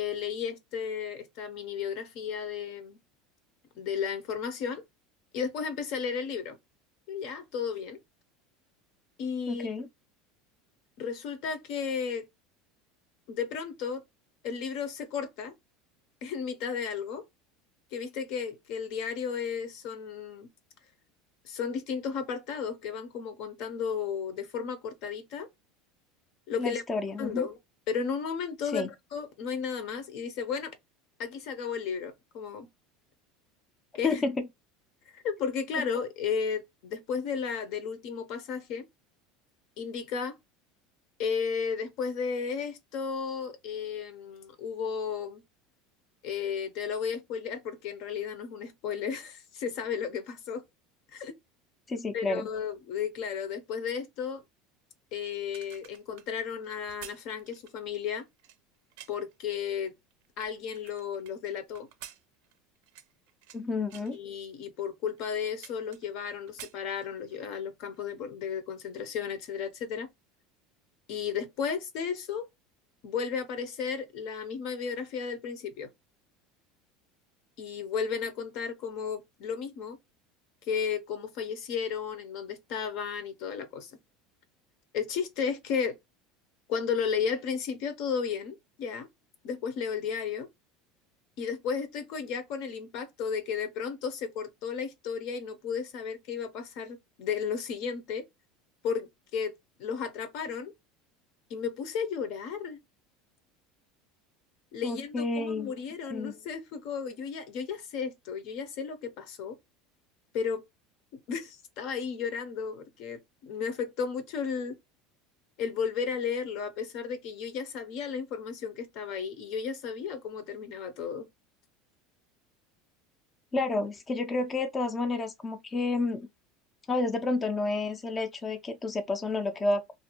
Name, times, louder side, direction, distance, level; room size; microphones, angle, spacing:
voice 1, 0.0-3.0 3.8-4.8 5.3-6.6 7.1-8.0 9.2-9.7 11.0-12.2 13.3-14.0 14.4-15.5 16.2-17.2 17.9-20.5 21.4-25.5 26.5-26.8 27.2-27.6 27.9-30.7 31.2-32.7 33.9-34.2 35.1-38.9 39.8-40.4 41.2-45.4 46.2-50.6 51.1-51.3 52.1-54.4 55.1-58.3 59.1-59.9 60.4-61.9 64.1-70.1 71.1-72.5 73.0-75.9 77.6-80.0 80.7-84.0 84.9-86.0 86.7-89.1 89.4-90.5 91.4-98.3 98.8-99.5 99.8-100.7 101.5-102.8 104.7-109.6 110.3-110.6 111.1-114.8 115.6-121.3, left 6 dB, 60° left, 0.6 m, -34 dB
voice 2, 9.5-9.9 26.6-27.5 28.7-28.9 34.0-34.5 51.9-52.5 63.5-64.2 104.8-105.7 106.1-106.3 123.5-126.2 126.9-129.9, left 3 dB, 20° left, 0.4 m, -30 dB
sound 1, 55.4-59.4 59.9-61.3 61.7-63.6 63.9-64.2 64.8-64.9 65.2-66.2 66.5-67.5 67.8-68.0, right 11 dB, 75° right, 0.4 m, -50 dB
2.5 x 2.2 x 2.9 m
supercardioid pair, 120°, 0 cm